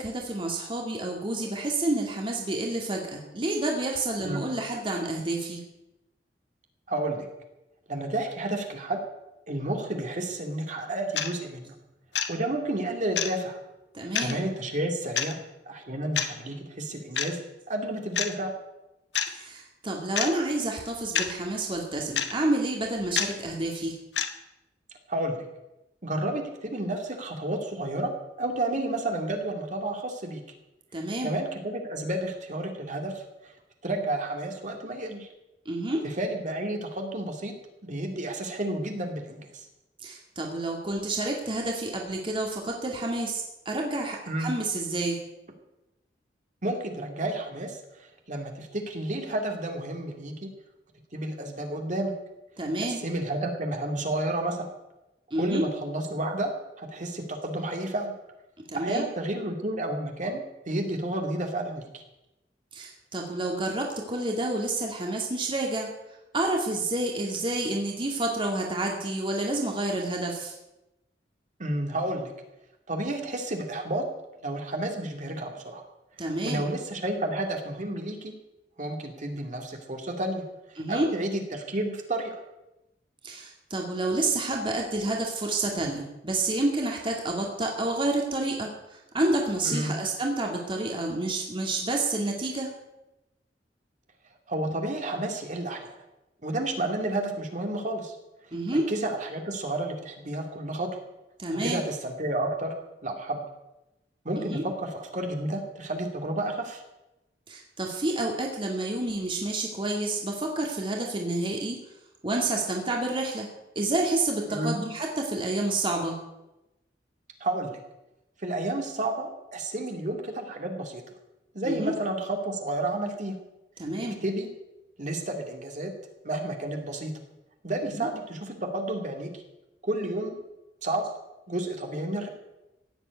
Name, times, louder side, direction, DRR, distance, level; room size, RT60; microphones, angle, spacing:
voice 1, 0.0-5.6 13.9-14.4 19.3-23.9 30.9-31.3 35.7-36.0 40.0-45.2 52.6-53.0 55.3-55.6 58.7-59.1 62.7-65.9 66.3-70.5 76.2-76.6 80.8-81.1 83.2-92.7 98.5-98.8 101.4-101.8 104.4-104.6 107.5-111.8 112.2-113.5 113.8-116.2 121.7-121.9 123.8-124.2 127.9-128.1, right 2 dB, 30° right, 0 dB, 2.1 m, -29 dB
voice 2, 6.9-7.3 7.9-9.0 9.5-11.7 12.3-13.6 14.2-15.4 15.7-17.4 17.7-18.5 25.1-25.4 26.0-28.1 28.4-30.4 31.2-33.5 33.8-35.3 36.0-37.5 37.8-39.7 44.3-44.5 46.6-47.8 48.3-50.5 51.1-52.1 52.8-54.7 55.4-56.5 56.8-58.1 58.7-62.0 71.6-72.3 72.9-74.0 74.4-75.8 76.4-78.3 78.8-80.4 80.9-82.4 89.6-89.9 94.5-95.9 96.4-98.2 98.9-100.9 101.6-102.7 103.0-103.4 104.2-106.8 114.5-114.8 117.4-117.8 118.4-121.0 121.5-123.3 124.2-124.5 125.0-125.9 126.2-127.1 127.6-129.4 129.8-130.4 130.8-131.0 131.5-132.3, right 1 dB, 45° right, 3 dB, 2.4 m, -31 dB
sound 1, 11.2-11.3 12.2-12.3 13.2-13.3 14.2-14.3 15.2-15.3 16.2-16.3 17.2-17.3 18.2-18.3 19.2-19.3 20.2-20.3 21.1-21.3 22.2-22.3 23.2-23.3 24.2-24.3, left 8 dB, 75° left, 1.4 m, -26 dB
16.5 x 7.7 x 9.4 m, 0.94 s
head